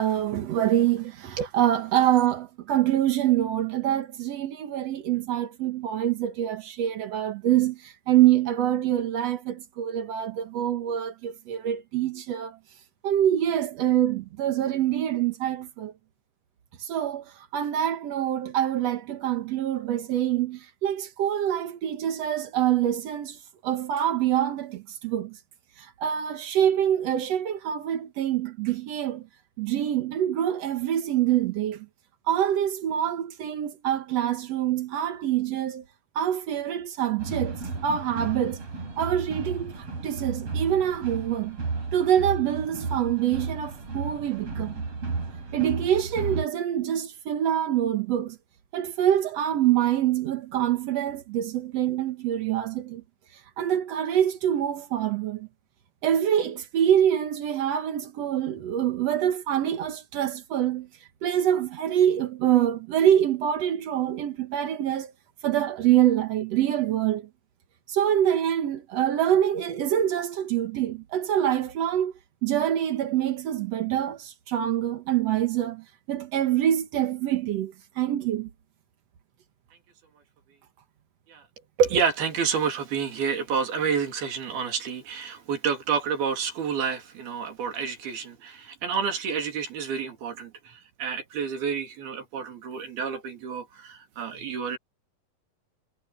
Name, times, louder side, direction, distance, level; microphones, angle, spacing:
voice 1, 0.0-12.6 13.0-15.9 16.8-25.4 25.8-29.3 29.6-31.8 32.3-35.8 36.2-38.6 39.0-41.6 41.9-44.7 45.5-48.4 48.7-53.0 53.6-55.5 56.0-60.9 61.2-65.1 65.4-67.2 67.9-72.1 72.4-78.5, right 11 dB, 60° right, 1.8 m, -25 dB
sound 1, 37.2-46.5, right 4 dB, 40° right, 5.1 m, -33 dB
voice 2, 81.8-94.8, right 6 dB, 80° right, 5.0 m, -29 dB
omnidirectional pair, 4.3 m